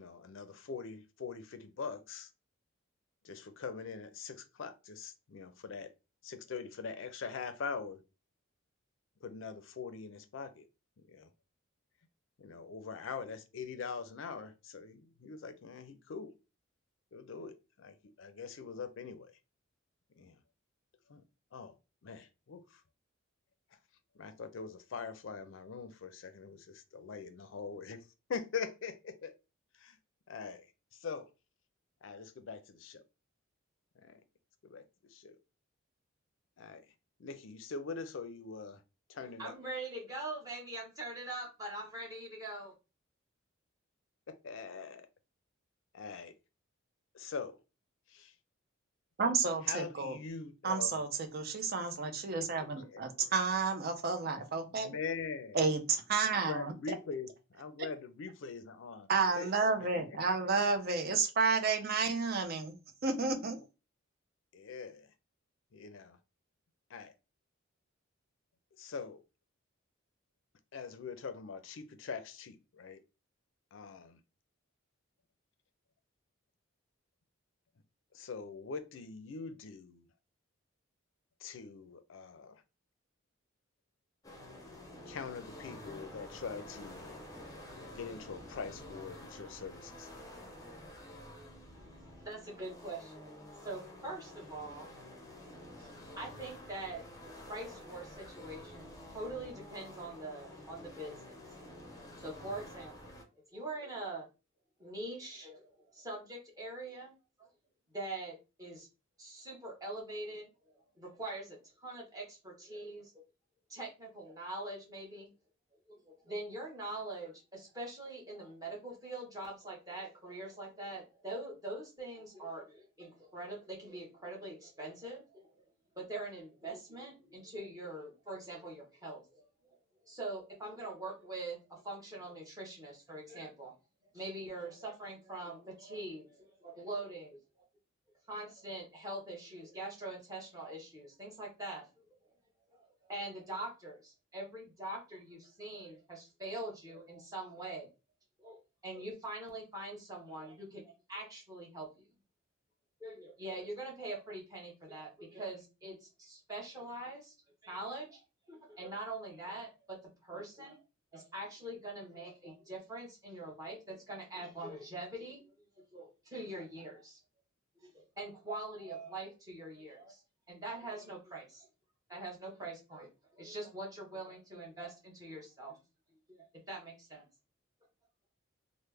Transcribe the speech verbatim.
you know, another forty, forty, fifty bucks just for coming in at six o'clock, just, you know, for that six thirty, for that extra half hour, put another forty in his pocket, you know. You know, over an hour, that's eighty dollars an hour. So he, he was like, man, he cool. He'll do it. Like, I guess he was up anyway. Yeah. Oh, man. Woof. I thought there was a firefly in my room for a second. It was just a light in the hallway. All right. So, all right, let's go back to the show. All right. Let's go back to the show. All right. Nikki, you still with us or you uh turning up? I'm ready to go, baby. I'm turning up, but I'm ready to go. All right. So. I'm so tickled. You, uh, I'm so tickled. She sounds like she is having a time of her life. Okay, man, a time. Replays. I'm glad the replays are on. I love it. I love it. It's Friday night, honey. Yeah, you know. All right. So, as we were talking about, cheap attracts cheap, right? Um. So what do you do to uh, counter the people that try to get into a price war with your services? That's a good question. So first of all, I think that price war situation totally depends on the on the business. So for example, if you are in a niche subject area that is super elevated, requires a ton of expertise, technical knowledge maybe, then your knowledge, especially in the medical field, jobs like that, careers like that, those, those things are incredible. They can be incredibly expensive, but they're an investment into your, for example, your health. So if I'm going to work with a functional nutritionist, for example, maybe you're suffering from fatigue, bloating, constant health issues, gastrointestinal issues, things like that. And the doctors, every doctor you've seen has failed you in some way. And you finally find someone who can actually help you. Yeah, you're going to pay a pretty penny for that because it's specialized knowledge. And not only that, but the person is actually going to make a difference in your life that's going to add longevity to your years and quality of life to your years. And that has no price. That has no price point. It's just what you're willing to invest into yourself, if that makes sense.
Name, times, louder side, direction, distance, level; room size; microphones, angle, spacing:
voice 1, 0.0-2.3 3.2-5.9 6.2-8.0 9.2-10.7 11.1-11.3 12.4-16.3 17.1-19.3 20.2-20.4 21.1-21.2 21.5-21.7 22.0-22.8 24.2-29.3 29.8-30.0 30.3-30.7 31.0-31.3 32.0-33.0 34.0-34.2 34.6-35.4 36.6-36.9 37.2-38.8 39.1-39.5 44.3-45.1 45.9-46.3 47.1-47.6 48.1-48.3 49.6-51.0 52.4-52.5 52.8-53.3 54.4-55.6 56.3-59.1 59.3-59.5 59.8-60.0 64.5-65.1 65.7-66.2 66.9-67.1 68.8-69.2 70.7-73.0 73.7-74.2 78.1-80.1 81.4-82.6 85.1-87.1 88.0-90.1, left 5 dB, 65° left, 0.4 m, -43 dB
voice 2, 39.4-42.7 91.7-93.4 93.6-94.9 95.8-95.9 96.2-97.0 97.5-101.6 102.2-103.1 103.5-104.3 104.8-107.1 107.4-107.5 107.9-108.9 109.2-110.5 111.0-113.1 113.7-115.3 115.9-125.5 126.0-129.4 130.1-133.7 134.1-137.4 138.3-141.9 142.7-147.9 148.4-150.8 151.1-152.1 153.0-157.3 157.6-158.2 158.5-160.0 160.2-160.8 161.1-165.5 165.9-167.2 167.8-170.2 170.5-171.7 172.1-175.8 176.3-177.2, right 2 dB, 20° right, 1.1 m, -43 dB
voice 3, 49.2-50.2 50.6-55.0 55.5-56.7 59.1-62.7 63.0-63.6, right 4 dB, 50° right, 0.5 m, -31 dB
sound 1, 84.2-103.2, left 1 dB, 20° left, 0.6 m, -50 dB
3.1 x 2.1 x 3.3 m
head